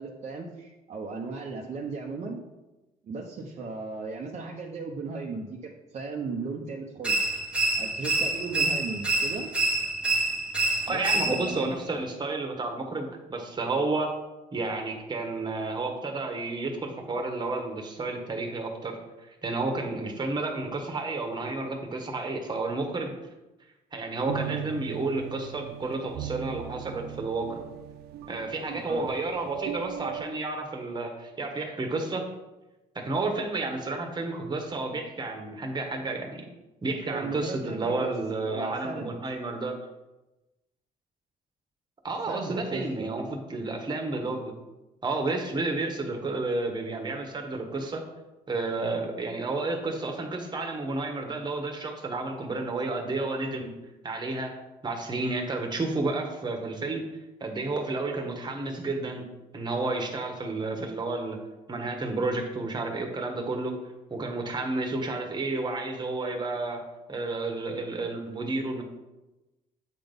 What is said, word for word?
فاهم؟ او انواع الافلام دي عموما. بس ف يعني مثلا حاجه زي اوبنهايمر دي كانت فاهم لون تالت خالص. انت شفت اكيد اوبنهايمر مش كده؟ اه نفس يعني هو بص هو نفس الستايل بتاع المخرج، بس هو يعني كان هو ابتدى يدخل في حوار اللي هو الستايل التاريخي اكتر، لان هو كان الفيلم ده كان قصه حقيقيه، اوبنهايمر ده كان قصه حقيقيه، فهو المخرج يعني هو كان لازم يقول القصه بكل تفاصيلها اللي حصلت في الواقع. آه، في حاجات هو اه. غيرها بسيطه بس عشان يعرف ال... يعرف يحكي القصه. لكن هو الفيلم يعني الصراحه الفيلم كقصه هو بيحكي عن حاجه حاجه يعني، بيحكي هو عن قصه اللي مسلسل هو ال- بس بقى عالم سرد. اوبنهايمر ده. اه بس سرد ده فيلم يعني، القصه هو كده. المفروض الافلام اللي هو ب- اه بيس- بيرصد الق... بي- يعني بيعمل سرد للقصه. آه يعني هو ايه القصه اصلا؟ قصه عالم اوبنهايمر ده اللي هو ده الشخص اللي عمل القنبله النوويه، وقد ايه هو ندم عليها مع السنين. يعني انت بتشوفه بقى في, في الفيلم قد ايه هو في الاول كان متحمس جدا ان هو يشتغل في ال... في اللي هو مانهاتن بروجكت ومش عارف ايه والكلام ده كله، وكان متحمس ومش عارف ايه وعايز هو يبقى ال- ال- ال- المدير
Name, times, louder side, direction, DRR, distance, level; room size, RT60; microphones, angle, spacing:
voice 1, 0.0-2.4 3.0-5.6 5.9-7.3 7.8-9.5 10.9-11.0 11.4-11.7 28.7-29.0 37.1-38.1 38.4-39.2 42.3-43.3, right 4 dB, 40° right, -1 dB, 0.9 m, -36 dB
sound 1, 7.0-11.7, right 2 dB, 5° right, 1.3 m, -27 dB
voice 2, 10.9-14.1 14.5-23.1 23.9-27.6 28.3-32.2 32.9-36.4 36.8-39.8 42.0-44.5 45.0-48.0 48.5-53.7 54.0-54.6 54.8-57.0 57.4-59.3 59.5-61.4 61.7-63.7 64.1-66.8 67.1-68.8, right 3 dB, 25° right, 3 dB, 1.4 m, -31 dB
sound 2, 24.3-30.3, right 11 dB, 70° right, 0.4 m, -38 dB
8.4 x 3.9 x 5.3 m, 1.0 s
cardioid pair, 110°, 17 cm